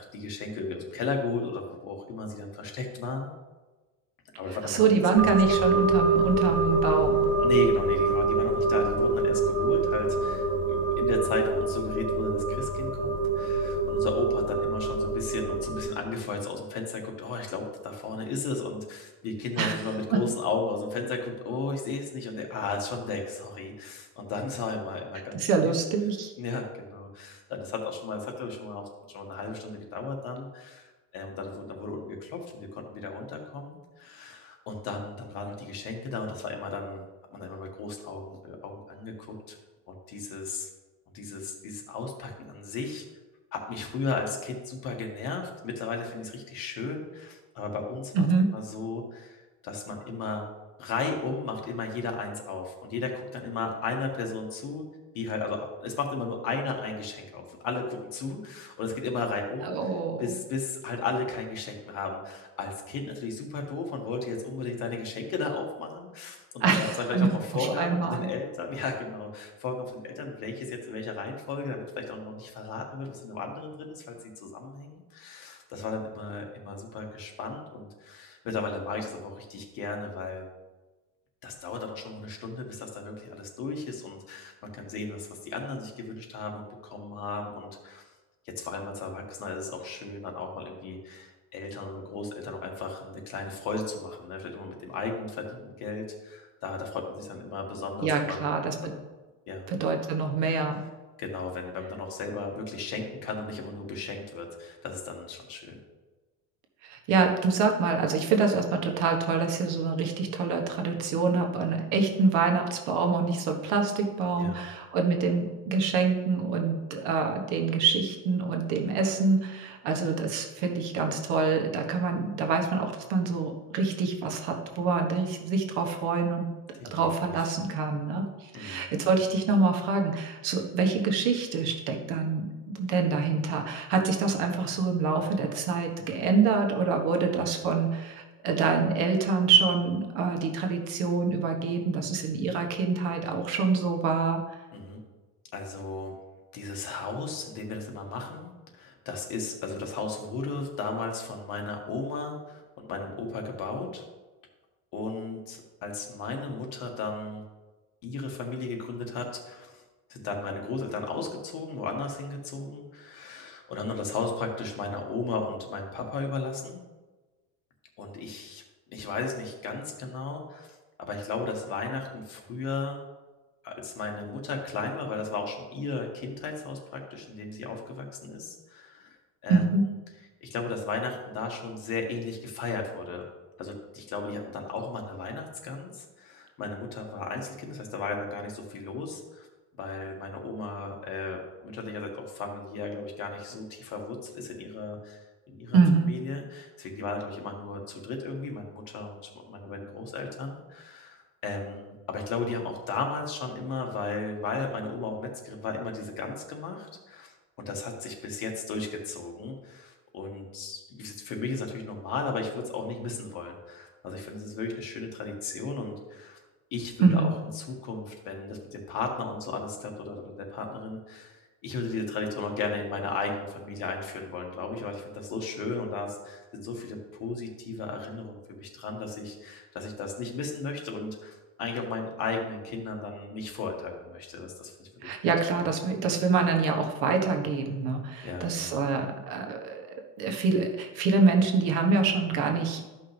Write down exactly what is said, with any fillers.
die Geschenke aus'm Keller geholt oder wo auch immer sie dann versteckt waren. Aber ich fand Ach das so, die waren gar nicht schon unterm unterm Baum. Ne, genau, ne, die waren die waren noch nicht da. Die wurden dann erst geholt, halt, äh, in der Zeit, wo uns suggeriert wurde, das Christkind kommt. Und unser Opa hat dann immer schon so 'n bisschen uns so 'n bisschen angefeuert, so aus'm Fenster geguckt: „Oh, ich glaube, da vorne ist es.“ Und wir Kinder immer mit großen Augen aus'm Fenster geguckt: „Oh, ich sehe es nicht.“ Und der: „Ah, ist schon weg, sorry.“ Und dann ist er immer immer ganz Ist ja still. lustig. Ja, genau. Dann das hat auch schon mal das hat, glaube ich, schon mal auch schon 'ne halbe Stunde gedauert dann. Ähm, dann wurde dann wurde unten geklopft und wir konnten wieder runterkommen. Und dann dann waren die Geschenke da und das war immer dann hat man dann immer mit großen Augen äh, Augen angeguckt. Und dieses und dieses dieses Auspacken an sich hat mich früher als Kind super genervt. Mittlerweile finde ich's richtig schön, aber bei uns war's immer Mhm. so, dass man immer reihum macht immer jeder eins auf und jeder guckt dann immer einer Person zu, die halt also, es macht immer nur einer ein Geschenk auf und alle gucken zu und es geht immer reihum, Oh. bis bis halt alle kein Geschenk mehr haben. Als Kind natürlich super doof, man wollte jetzt unbedingt seine Geschenke da aufmachen und dann gab's dann vielleicht auch noch Auf Vorgaben von den einmal. Eltern ja, genau, Vorgaben von den Eltern, welches jetzt in welcher Reihenfolge, damit vielleicht auch noch nicht verraten wird, was in dem anderen drin ist, falls sie zusammenhängen. Das war dann immer immer super gespannt und mittlerweile mache ich das aber auch richtig gerne, weil das dauert dann auch schon 'ne Stunde, bis das dann wirklich alles durch ist und man kann sehen, was was die anderen sich gewünscht haben und bekommen haben. Und jetzt vor allem als Erwachsener ist es auch schön, dann auch mal irgendwie Eltern und Großeltern auch einfach 'ne kleine Freude zu machen, ne? Vielleicht auch mit dem eigenen verdienten Geld. Da da freut man sich dann immer besonders, Ja wenn man klar, das be ja. bedeutet noch mehr. Genau, wenn wenn man dann auch selber wirklich schenken kann und nicht immer nur beschenkt wird. Das ist dann schon schön. Ja, du sag mal, also, ich finde das erst mal total toll, dass ihr so 'ne richtig tolle Tradition habt, einen echten Weihnachtsbaum und nicht so 'n Plastikbaum Ja. und mit den Geschenken und, äh, den Geschichten und dem Essen. Also, das finde ich ganz toll. Da kann man da weiß man auch, dass man so richtig was hat, wo man dich sich drauf freuen und drauf Definitiv. verlassen kann, ne? Mhm. Jetzt wollte ich dich noch mal fragen, so welche Geschichte steckt dann denn dahinter? Hat sich das einfach so im Laufe der Zeit geändert oder wurde das von, äh, deinen Eltern schon, äh, die Tradition übergeben, dass es in ihrer Kindheit auch schon so war? Mhm. Also, dieses Haus, in dem wir das immer machen, das ist also, das Haus wurde damals von meiner Oma und meinem Opa gebaut. Und als meine Mutter dann ihre Familie gegründet hat, sind dann meine Großeltern ausgezogen, woanders hingezogen und haben dann das Haus praktisch meiner Oma und meinem Papa überlassen. Und ich ich weiß es nicht ganz genau, aber ich glaube, dass Weihnachten früher, als meine Mutter klein war weil das war auch schon ihr Kindheitshaus praktisch, in dem sie aufgewachsen ist. Ähm, Mhm. ich glaube, dass Weihnachten da schon sehr ähnlich gefeiert wurde. Also, ich glaube, die hatten dann auch mal 'ne Weihnachtsgans. Meine Mutter war Einzelkind, das heißt, da war ja gar nicht so viel los, weil meine Oma, äh, mütterlicherseits auch familiär, glaube ich, gar nicht so tief verwurzelt ist in ihrer in ihrer Mhm. Familie. Deswegen, die waren, glaube ich, immer nur zu dritt irgendwie, meine Mutter und und meine beiden Großeltern. Ähm, aber ich glaube, die haben auch damals schon immer, weil weil meine Oma auch Metzgerin war, immer diese Gans gemacht und das hat sich bis jetzt durchgezogen. Und f für mich ist natürlich normal, aber ich würde es auch nicht missen wollen. Also, ich finde, das ist wirklich 'ne schöne Tradition und ich würde auch in Mhm. Zukunft, wenn das mit dem Partner und so alles klappt oder mit der Partnerin ich würde diese Tradition auch gerne in meine eigene Familie einführen wollen, glaube ich, weil ich finde das so schön und da s sind so viele positive Erinnerungen für mich dran, dass ich dass ich das nicht missen möchte und eigentlich auch meinen eigenen Kindern dann nicht vorenthalten möchte. Das das finde ich wirklich Ja klar, schön. das wi das will man dann ja auch weitergeben, ne? Ja, Das, genau. äh, äh viele viele Menschen, die haben ja schon gar nicht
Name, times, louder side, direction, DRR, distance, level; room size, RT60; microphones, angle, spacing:
voice 1, 0.0-3.3 4.4-5.2 7.4-25.7 26.4-37.0 37.3-39.6 39.9-40.7 41.1-43.0 43.5-50.4 50.8-54.8 55.1-80.4 81.4-88.0 88.6-98.4 98.8-98.9 99.5-99.7 101.2-105.8 114.4-114.6 126.9-127.5 128.5-128.9 137.3-137.5 144.7-145.0 145.5-146.1 146.5-154.0 154.9-157.4 158.0-159.8 160.1-166.8 168.0-168.6 168.9-173.0 173.6-179.2 179.4-179.7 180.4-183.3 183.6-189.5 189.8-216.4 216.7-217.3 217.5-234.9 235.6-235.7 238.2-238.8, left 4 dB, 60° left, 2 dB, 1.7 m, -35 dB
voice 2, 4.6-7.3 19.6-19.8 20.1-20.2 25.3-26.3 48.1-48.5 59.6-60.3 66.6-68.3 98.0-98.7 99.7-100.8 106.8-126.5 126.9-144.6 179.5-179.8 195.7-196.1 217.0-217.3 235.0-242.8, right 4 dB, 80° right, 3 dB, 1.6 m, -26 dB
sound 1, 5.2-15.8, right 3 dB, 30° left, 2.3 m, -25 dB
13.0 x 5.6 x 3.5 m, 1.2 s
cardioid pair, 160°, 38 cm